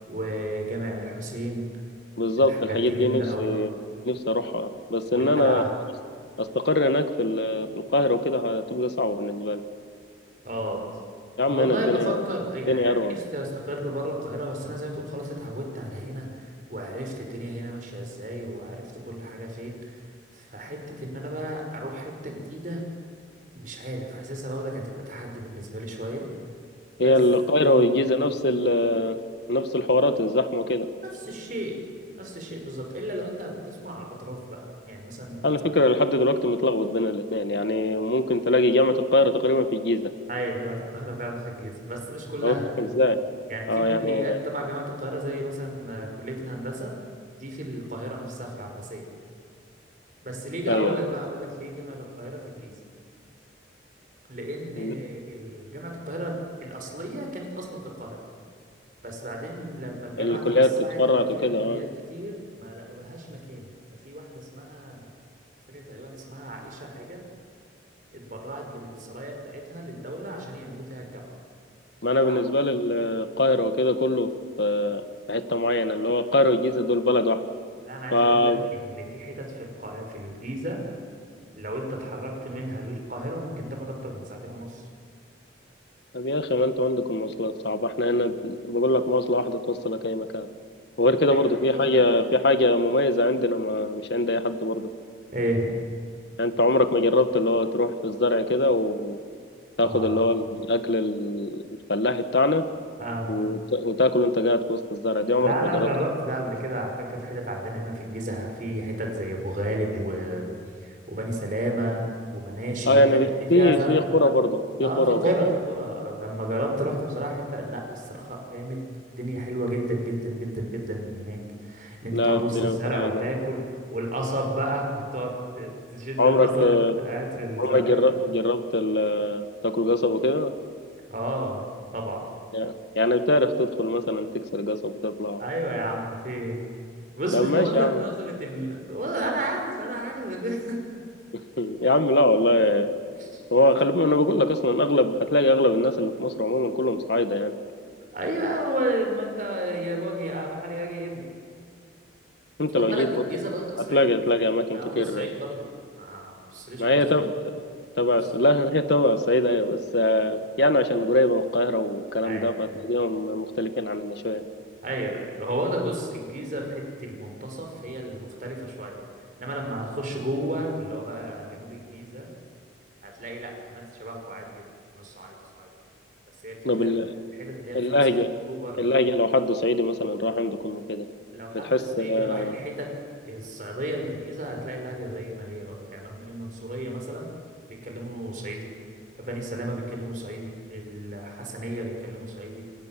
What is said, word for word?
وجامع الحسين. بالظبط الحاجات الحاجات دي جميلة أوي. نفسي نفسي اروحها، بس ان أنت انا استقر هناك في ال- في القاهره وكده هتبقى صعبه بالنسبه لي. آه يا عم هنا والله الدنيا بفكر يعني الدنيا اروق. بحيث استقر بره القاهرة، بس أنا زي ما تقول خلاص اتعودت على هنا، وعرفت الدنيا هنا ماشية ازاي، وعرفت كل حاجة فين. فحتة إن أنا بقى أروح حتة جديدة، مش عارف، حاسسها برضه كانت هتبقى تحدي بالنسبة لي شوية. هي بس القاهره والجيزه نفس ال- نفس الحوارات الزحمه كده. نفس الشيء، نفس الشيء بالظبط، إلا لو أنت بتسمع على الأطراف بقى، يعني مثلا. على فكره لحد دلوقتي متلخبط بين الاثنين، يعني ممكن تلاقي جامعه القاهره تقريبا في الجيزه. أيوه أنا فعلا في الجيزة، بس مش اه كلها. ازاي. يعني في اه يعني كليات تبع جامعة القاهرة زي مثلا كلية الهندسة، دي في القاهرة نفسها في العباسية. بس ليه بقى أقول ايوه. لك بقى أقول لك ليه جامعة القاهرة في الجيزة؟ لأن جامعة القاهرة الأصلية كانت أصلا في القاهرة، بس بعدين لما الجامعة الكليات اتوسعت اتفرعت وفيها وكده اه. كليات كتير ما لقولهاش مكان. ففي واحدة اسمها، مش فاكر تقريبا اسمها عائشة حاجة، اتبرعت بالسرايا بتاعتها للدولة عشان يعملوا فيها الجامعة. ما انا بالنسبه لي القاهره وكده كله في في حته معينه، اللي هو القاهره والجيزه دول بلد واحده. لا أنا ف عايز أقول لك إن في حتت في القاهرة في الجيزة، لو أنت اتحركت منها للقاهرة ممكن تاخد أكتر من ساعتين ونص. طب يا اخي ما انتوا عندكم مواصلات صعبه، احنا هنا بقول لك مواصله واحده توصلك اي مكان. وغير كده برضه في حاجه في حاجه مميزه عندنا ما مش عند اي حد برضه. ايه. يعني انت عمرك ما جربت اللي هو تروح في الزرع كده وتاخد اللي هو اه. الاكل الفلاحي بتاعنا اه. وت- وتاكل وانت قاعد في وسط الزرع دي، عمرك لا ما انا جربتها. جربت ده قبل كده على فكره، في حتت عندنا هنا في الجيزه، في حتت زي ابو غالب و... وبني سلامه ومناشي، اه يعني الحتت دي فيها في في زرع. قرى برضه في اه في قرى قرى في وكده. قرى، لما جربت رحت بصراحه حته، لا الصراحه جامد، الدنيا حلوه جدا جدا جدا جدا هناك، ان انت لا تقعد وسط الدنيا الزرع بتاعت وتاكل، والقصب بقى تقعد تشد عمرك القصب وانت قاعد في عمرك الزرع. جر- جربت ال- تاكل قصب وكده. اه طبعا. يعني يعني بتعرف تدخل مثلا تكسر قصب وتطلع. ايوه يا عم، في إيه؟ بص طب مش ماشي هقول يا لك عم. نظرة ال والله انا عارف انا عارف يا عم لا والله، هو خلي بالك انا بقول لك اصلا اغلب هتلاقي اغلب الناس اللي في مصر عموما كلهم صعايده يعني. ايوه هو ما انت يا باجي يا حاجه يا ابني. انت خد لو بالك جيت بص الجيزه برضه هتلاقي صعيد، هتلاقي اماكن يعني في كتير. الصعيد برضه، ما تبصليش ما هي بصه تبع وحشه. تبع الس- لا هي تبع الصعيد ايوه، بس آه، يعني عشان قريبه من القاهره والكلام ده ايوه فتلاقيهم مختلفين عننا شويه. ايوه، هو انا بص الجيزه في حته المنتصف هي اللي مختلفه شويه، انما لما هتخش جوه اللي هو بقى جنوب الجيزه، هتلاقي لا ناس شبابكوا عادي جدا، نص عادي صغير. بس هي طب الفكره ال- الحتت اللي هي فيها صعيد اللهجه اكتوبر. اللهجه لو حد صعيدي مثلا راح عندكم كده لو حد بتحس صعيدي راح آه، الحتت الصعيديه اللي في الجيزه هتلاقي لهجه زي ما هي برضه، يعني من المنصوريه مثلا بيتكلموا صعيدي، بني سلامه بيتكلموا صعيدي، الحسنيه بيتكلموا صعيدي.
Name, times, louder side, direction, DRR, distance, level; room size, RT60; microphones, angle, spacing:
voice 1, 0.1-1.7 2.4-3.6 5.1-5.7 10.4-10.8 11.5-13.0 13.3-20.0 20.3-22.8 23.5-26.3 27.0-27.2 27.6-28.0 31.2-31.8 32.2-35.4 40.3-42.7 43.5-46.9 47.4-49.0 50.2-52.8 54.3-58.2 59.0-63.7 64.0-65.1 65.7-67.2 68.1-71.3 72.2-72.4 77.8-80.8 81.5-84.8 91.0-92.0 95.3-95.7 99.8-100.2 103.0-103.3 105.4-110.4 110.8-112.0 112.3-113.3 113.5-114.1 114.8-118.8 119.2-128.0 131.1-131.6 131.9-132.3 135.4-136.7 137.2-140.8 143.3-143.4 148.1-151.3 152.8-154.1 154.7-155.7 156.0-157.3 162.2-162.8 164.8-169.0 169.4-172.3 173.0-174.6 174.9-175.7 176.4-177.0 177.3-178.0 178.5-178.9 181.3-181.7 182.0-182.9 183.3-187.3 187.8-188.7 189.2-192.6, right 1 dB, 45° right, 2 dB, 5.9 m, -32 dB
voice 2, 2.2-3.7 4.0-5.7 6.4-9.6 11.4-12.2 12.7-13.2 27.0-29.2 29.5-30.9 35.4-40.0 42.4-43.2 43.7-44.4 50.7-51.0 54.8-54.9 60.2-60.7 61.0-61.8 72.0-74.3 74.6-77.4 78.1-78.7 86.1-90.5 91.0-94.9 96.4-99.2 99.8-101.6 101.9-102.6 103.3-105.9 112.9-115.2 122.1-123.2 126.2-127.0 127.6-130.5 132.5-134.3 134.5-135.4 137.3-138.0 141.6-142.9 143.5-147.5 152.6-153.2 153.9-155.3 156.8-157.6 158.0-164.4 176.6-177.1 177.7-178.3 178.8-181.1 181.6-182.5, left 1 dB, 65° left, 10 dB, 1.5 m, -23 dB
29.0 x 27.0 x 7.6 m, 2.2 s
head